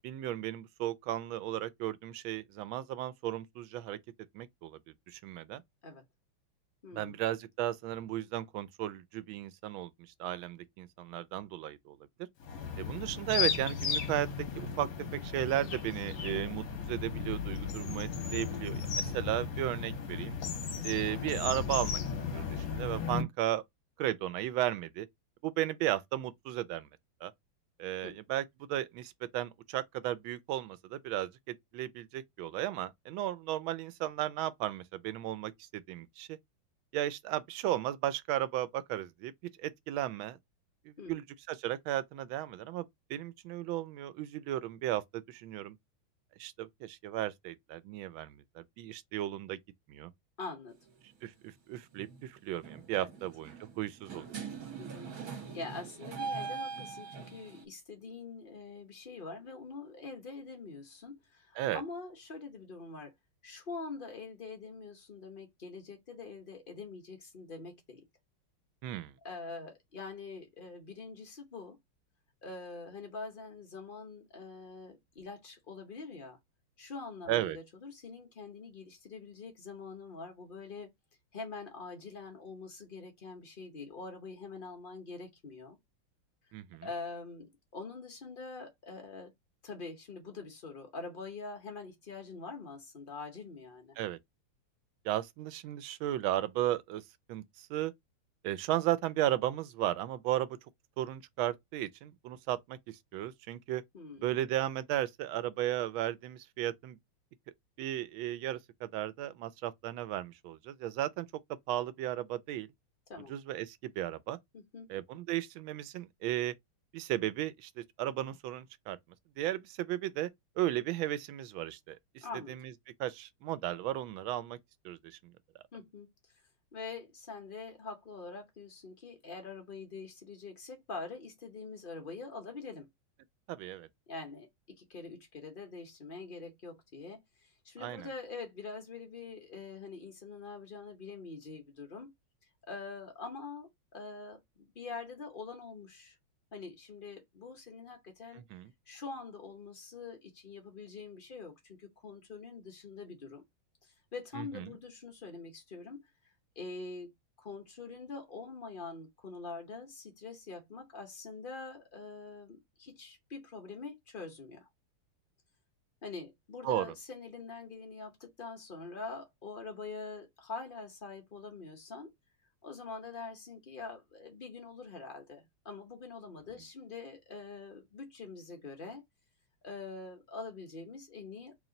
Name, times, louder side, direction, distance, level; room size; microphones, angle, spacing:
voice 1, 0.0-4.0 4.3-4.8 5.1-5.6 6.9-9.9 10.2-12.0 12.8-14.3 14.6-20.4 20.8-22.0 22.3-23.6 24.0-25.1 25.4-26.9 27.2-27.3 27.8-36.4 36.9-39.3 39.6-40.4 40.9-45.8 46.4-49.6 49.9-50.1 51.2-54.4 61.6-61.8 68.8-69.1 77.3-77.6 86.5-86.9 94.0-94.2 95.0-97.0 97.3-97.9 98.4-100.6 101.0-103.8 104.2-107.0 107.8-111.3 111.7-112.7 113.2-114.4 114.9-116.5 116.9-119.0 119.4-120.3 120.6-122.7 123.0-124.6 124.8-125.3 133.5-133.9 137.8-138.1 148.4-148.7 154.4-154.7 166.6-166.8, right 13 dB, 80° right, 1.3 m, -35 dB
voice 2, 6.8-7.2 20.8-20.9 28.0-28.2 41.0-41.2 50.4-50.8 53.0-53.1 54.8-63.1 63.4-68.0 69.2-71.8 72.4-76.4 76.8-80.9 81.3-85.8 86.8-89.3 89.6-94.0 103.9-104.3 113.1-113.3 114.5-114.9 122.2-122.6 125.7-126.1 126.7-132.9 134.1-142.1 142.7-146.2 146.5-148.4 148.9-153.4 153.8-156.0 156.6-157.1 157.4-164.7 166.0-172.1 172.6-179.0 179.6-181.5, left 4 dB, 80° left, 0.4 m, -45 dB
sound 1, 12.4-23.2, left 6 dB, 60° left, 1.0 m, -35 dB
sound 2, 50.7-51.0 51.9-52.2 52.5-57.6, right 5 dB, 55° right, 1.2 m, -42 dB
3.2 x 3.0 x 3.7 m
omnidirectional pair, 2.3 m